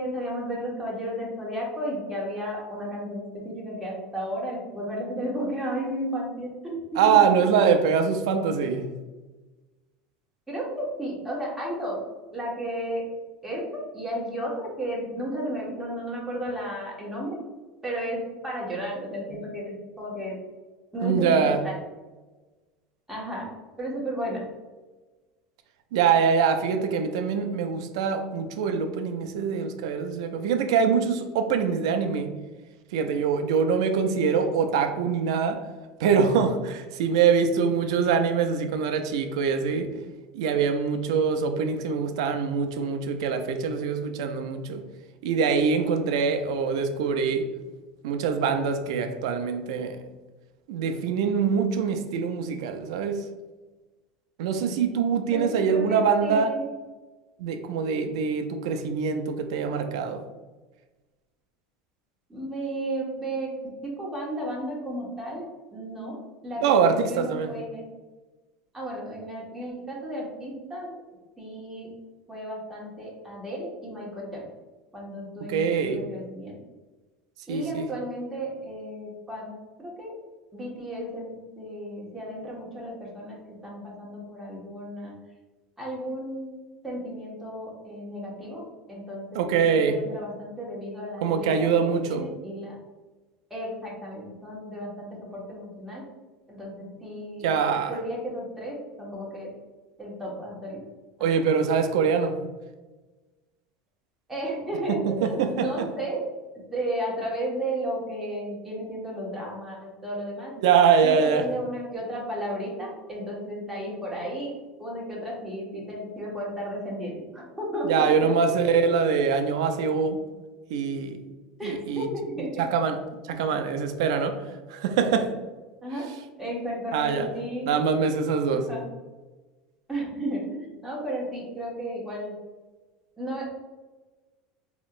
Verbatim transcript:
Sabíamos ver Los Caballeros del Zodiaco y que había una canción específica que hasta ahora es volverla a escuchar es como que ay, mi infancia. Ah, no es la de Pegasus Fantasy. Creo que sí, o sea, hay dos, la que esa y hay otra que nunca se me, no, no, no me acuerdo la, el nombre, pero es para llorar, o sea, siento que es como que muy Mm, ya, sentimental. Ajá, pero es súper buena. ya, ya, ya. Fíjate que a mí también me gusta mucho el opening ese de Los Caballeros del Zodiaco. Fíjate que hay muchos openings de anime. Fíjate, yo, yo no me considero otaku ni nada, pero sí me he visto muchos animes así cuando era chico y así. Y había muchos openings que me gustaban mucho, mucho y que a la fecha los sigo escuchando mucho. Y de ahí encontré o descubrí muchas bandas que actualmente definen mucho mi estilo musical, ¿sabes? No sé si tú Pero tienes ahí siento alguna que sí. banda de como de, de tu crecimiento que te haya marcado. Me, de tipo banda, banda como tal, no. La que No, sí artistas tuvimos también. fue, ah, bueno, en el, en el caso de artistas, sí fue bastante Adele y Michael Jackson, cuando Ok, tuvimos ese crecimiento. sí, Y sí. actualmente, eh, cuan- creo que B T S es, eh, se adentra mucho a las personas que están pasando por alguna, algún sentimiento eh, negativo, entonces Ok, sí se adentra bastante debido a las como que letras ayuda que tienen mucho. y la. Exactamente, son de bastante soporte emocional. Entonces, sí, Ya. creería que esos tres son como que el top hasta ahorita. Oye, Ajá. pero ¿sabes coreano? Eh, no sé, de, a través de lo que viene siendo los dramas y todo lo demás, Ya, sí ya, se entiende ya. una que otra palabrita, entonces de ahí por ahí, una que otra sí, sí, te- sí me puedo estar defendiendo. Ya, yo nomás sé la de Año Haseo y, y, y Chacaman, Chacaman, es espera, ¿no? Ajá, Ah, exactamente, ya. sí. Nada más me sé esas dos. Ajá. No, pero sí, creo que igual. No,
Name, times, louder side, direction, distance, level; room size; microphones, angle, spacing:
voice 1, 0.0-7.6 10.5-12.0 12.3-13.0 13.4-13.6 13.9-17.4 17.8-20.4 20.9-21.8 23.1-23.5 23.8-24.4 55.3-55.4 55.7-56.7 62.3-63.5 63.8-65.5 65.7-66.2 66.4-67.8 68.7-70.9 71.4-71.9 72.3-74.4 74.9-76.6 77.5-80.2 80.5-85.1 85.8-88.6 88.9-91.7 92.0-92.8 93.5-96.0 96.5-99.5 100.0-100.8 101.2-101.3 104.3-106.2 106.5-110.5 111.0-114.5 114.8-118.1 118.5-118.6 121.6-122.5 125.8-126.1 126.4-127.7 128.5-128.8 129.9-132.3 133.2-133.5, right 1 dB, 10° right, 1.4 m, -33 dB
voice 2, 7.0-8.8 21.0-21.6 25.9-32.4 32.9-35.6 36.0-39.9 40.3-44.8 45.2-47.5 48.0-50.0 50.7-53.2 54.4-56.5 57.4-60.2 66.6-67.5 75.5-76.0 77.5-77.9 89.3-90.0 91.2-92.3 97.4-98.0 101.2-102.4 104.9-105.9 110.6-111.5 117.8-120.2 120.7-121.2 121.6-122.1 122.6-123.0 123.3-124.4 124.7-125.3 126.9-127.3 127.7-128.7, right 6 dB, 85° right, 0.5 m, -24 dB
4.0 x 3.0 x 2.5 m
supercardioid pair, 120°, 3 cm